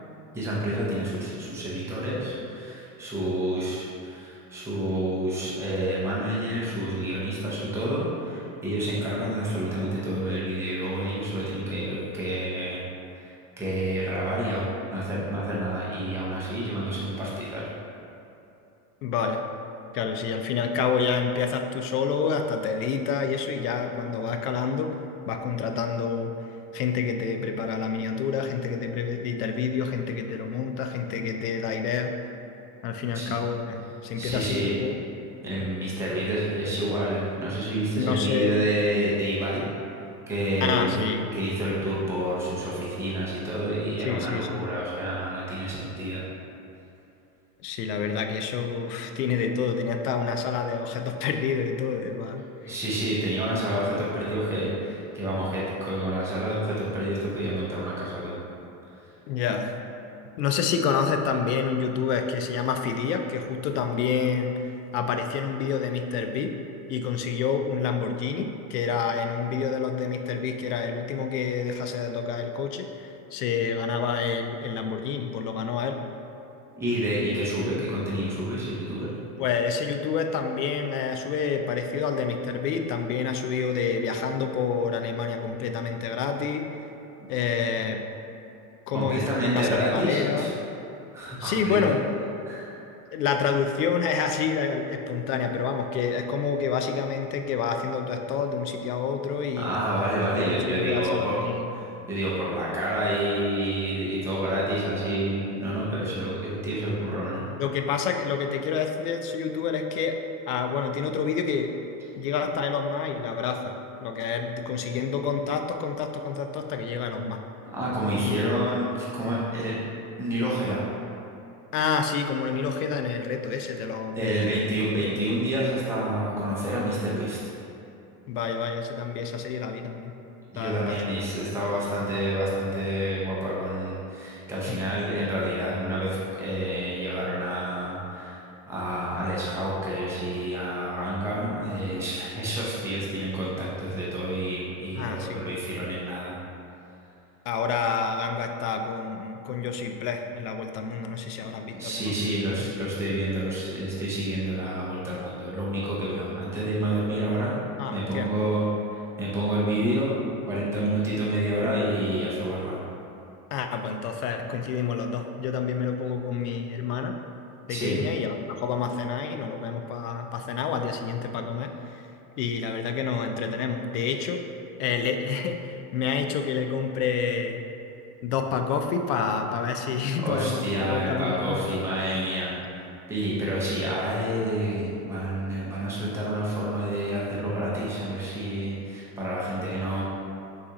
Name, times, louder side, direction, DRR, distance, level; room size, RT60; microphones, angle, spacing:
voice 1, 0.3-12.8 13.1-17.7 33.1-33.3 34.1-34.8 35.4-39.7 40.3-40.9 41.3-46.2 52.7-58.3 76.7-79.1 88.9-90.5 91.1-91.9 92.5-92.7 99.6-101.4 101.7-107.5 117.6-119.8 120.2-120.8 124.2-127.6 130.5-138.4 138.7-146.4 151.7-157.6 157.9-162.8 167.7-168.0 180.2-182.5 183.1-190.0, right 1 dB, 5° right, -7 dB, 0.5 m, -28 dB
voice 2, 19.0-19.4 19.9-24.9 25.3-26.3 26.7-32.1 32.8-34.9 38.0-38.5 40.6-41.3 44.0-44.6 47.6-52.8 59.3-59.8 60.4-66.5 66.9-76.0 79.4-86.6 87.3-88.0 88.9-90.5 91.4-92.0 93.1-99.9 100.4-101.7 107.6-110.2 110.5-111.7 112.2-113.7 114.0-117.4 118.1-118.5 121.7-124.6 125.0-125.1 128.3-130.1 130.6-131.1 134.7-134.8 144.9-145.5 147.5-152.7 157.8-158.3 163.5-167.1 167.7-172.0 172.4-174.4 174.8-177.6 178.2-181.6, left 6 dB, 75° left, 6 dB, 0.6 m, -28 dB
6.5 x 2.4 x 2.9 m, 2.8 s
supercardioid pair, 140°, 46 cm